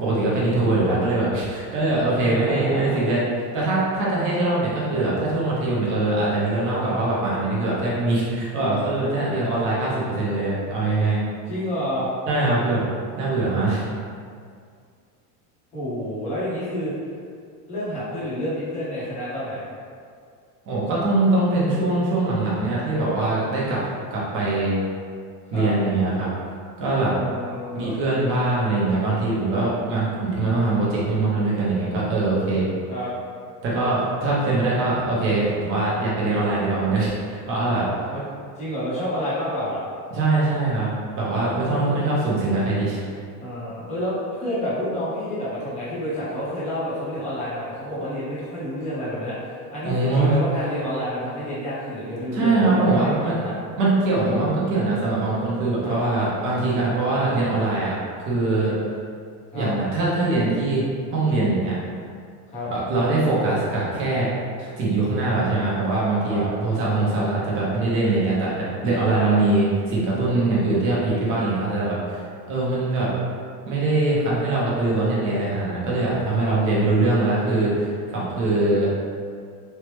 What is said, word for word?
ปกติก็เป็น introvert อยู่แล้วก็เลยแบบก็เลยแบบโอเคไม่ได้ไม่ได้ซีเรียสแต่ถ้าถ้าจะให้เล่าเนี่ยก็คือแบบถ้าช่วงมัธยมเนี่ยเอออาจจะมีเรื่องเล่าแบบว่าแบบอันนี้คือแบบแทบมีก็แบบคือแทบเรียนออนไลน์เก้าสิบเปอร์เซ็นต์เลยอะเอายังไงจริงเหรอได้ครับแบบน่าเบื่อมาก โอ้โหแล้วอย่างนี้คือเริ่มหาเพื่อนหรือเริ่มมีเพื่อนในคณะตอนไหนโอ้ก็ต้องต้องเป็นช่วงช่วงหลังๆเนี่ยที่แบบว่าได้กลับกลับไปเรียนอย่างเงี้ยครับก็แบบมีเพื่อนบ้างอะไรอย่างเงี้ยบางทีผมก็มากลุ่มที่มาต้องทำโปรเจกต์นู่นนั่นด้วยกันอย่างเงี้ยก็เออโอเคครับแต่ก็ถ้าเป็นไม่ได้ก็โอเคผมว่าอยากไปเรียนออนไลน์ดีกว่าเหมือนกันเพราะว่าแล้วจริงเหรอเราชอบอะไรมากกว่าเหรอใช่ใช่ครับแบบว่าไม่ชอบไม่ชอบสูงเสียงอะไรดิเออเออแล้วเพื่อนแบบรุ่นน้องพี่ที่แบบมาทำงานที่บริษัทเขาเคยเล่าแบบเขาเรียนออนไลน์มาเขาบอกว่าเรียนไม่ค่อยรู้เรื่องอะไรแบบเนี้ยอันนี้คือคิดไหมว่าการเรียนออนไลน์มันทำให้เรียนยากขึ้นหรือเรียนไม่รู้ใช่เรื่องครับผมว่ามันมันเกี่ยวผมว่ามันก็เกี่ยวนะสำหรับบางคนคือแบบเพราะว่าบางทีนะเพราะว่าเรียนออนไลน์อ่ะคืออย่างครับถ้าถ้าเรียนที่ห้องเรียนอย่างเงี้ยแบบครับเราได้โฟกัสกับแค่สิ่งอยู่ข้างหน้าเราใช่ไหมแบบว่าบางทีครับโทรศัพท์โทรศัพท์อาจจะแบบไม่ได้เล่นอะไรเงี้ยแต่เรียนออนไลน์เรามีสิ่งกระตุ้นอย่างอื่นที่เรามีที่บ้านเราอาจจะแบบเออมันแบบไม่ได้ทำให้เรากระตือรือร้นในเรียนอะไรขนาดนั้นก็เลยแบบทำให้เราเรียนรู้เรื่องแล้วคือสองคือ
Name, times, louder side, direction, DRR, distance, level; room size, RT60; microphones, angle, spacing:
voice 1, 0.0-3.2 3.5-11.2 12.3-12.8 13.2-13.8 20.7-23.8 24.1-24.8 25.5-26.3 26.8-27.1 27.7-32.7 33.6-37.9 40.1-40.9 41.2-43.2 49.8-50.3 52.3-53.3 53.8-58.7 59.5-60.8 61.1-61.8 62.7-64.3 64.6-73.1 73.6-78.9, right 2 dB, 25° right, -6 dB, 0.6 m, -22 dB
voice 2, 2.1-3.0 6.8-7.0 11.5-12.1 15.7-16.9 17.7-19.7 25.5-25.7 27.0-28.0 32.9-33.1 38.1-38.2 38.6-39.8 41.7-42.0 43.4-53.6 55.8-56.0 59.5-59.7 62.5-62.7 66.2-66.4 69.2-69.3 76.3-76.6, equal, 15° left, -11 dB, 0.7 m, -29 dB
3.2 x 2.0 x 3.1 m, 2.2 s
supercardioid pair, 165°, 47 cm